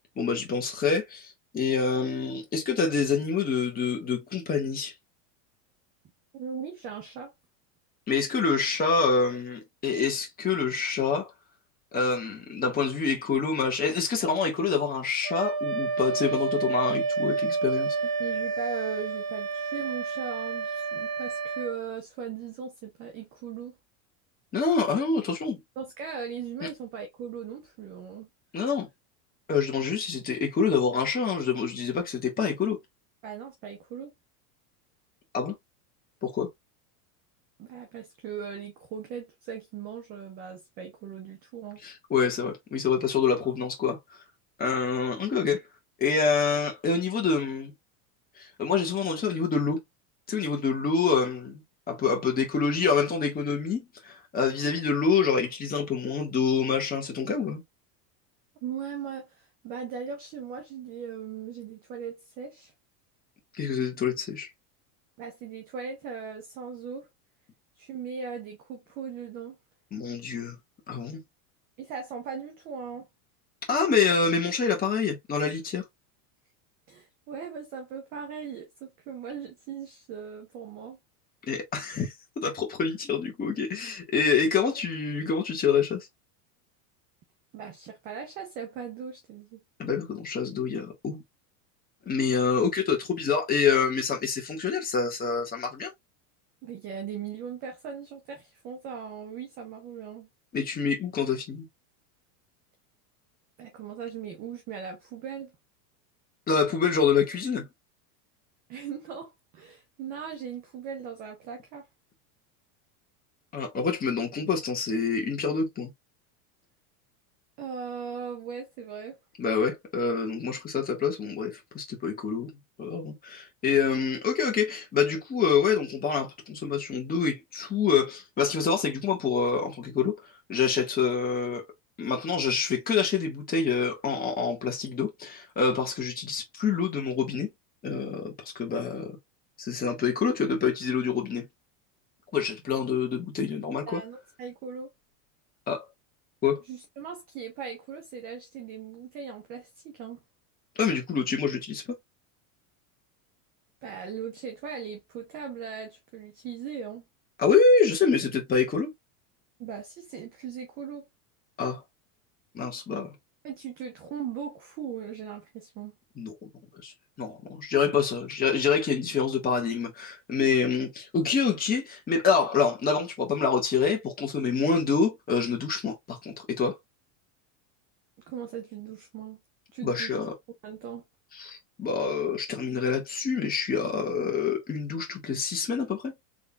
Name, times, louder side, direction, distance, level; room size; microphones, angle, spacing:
voice 1, 0.2-4.9 8.1-11.3 11.9-18.0 24.5-25.6 26.6-26.7 28.5-28.9 29.5-32.8 35.3-35.5 36.2-36.5 41.8-44.0 44.6-45.6 46.0-47.7 48.4-49.8 50.3-57.6 63.5-64.5 69.9-70.5 70.9-71.2 73.7-75.8 81.5-86.1 89.8-91.2 92.1-95.9 100.5-101.7 106.5-107.6 113.5-115.9 119.4-122.5 122.8-130.1 130.5-131.6 132.0-137.5 137.8-139.1 139.6-141.4 142.3-144.0 145.7-145.8 146.4-146.6 150.8-151.8 157.4-158.9 161.6-161.8 162.5-163.1 166.2-166.5 166.8-176.8 179.8-180.3 181.3-186.1, left 5 dB, 20° left, 1.4 m, -26 dB
voice 2, 6.3-7.3 18.2-23.8 25.8-28.3 33.2-34.1 37.6-41.8 58.6-62.7 65.2-67.1 67.8-69.6 71.8-73.1 76.9-81.0 87.5-89.6 96.6-100.3 103.6-105.5 108.7-111.9 117.6-119.2 143.9-144.9 146.7-150.2 153.8-157.0 159.6-161.1 163.4-165.9 178.3-179.4 179.7-180.2 180.6-181.0, right 7 dB, 25° right, 0.3 m, -38 dB
Wind instrument woodwind instrument, 15.2-21.8, right 4 dB, 60° right, 1.4 m, -29 dB
3.8 x 3.4 x 2.2 m
supercardioid pair, 145°, 46 cm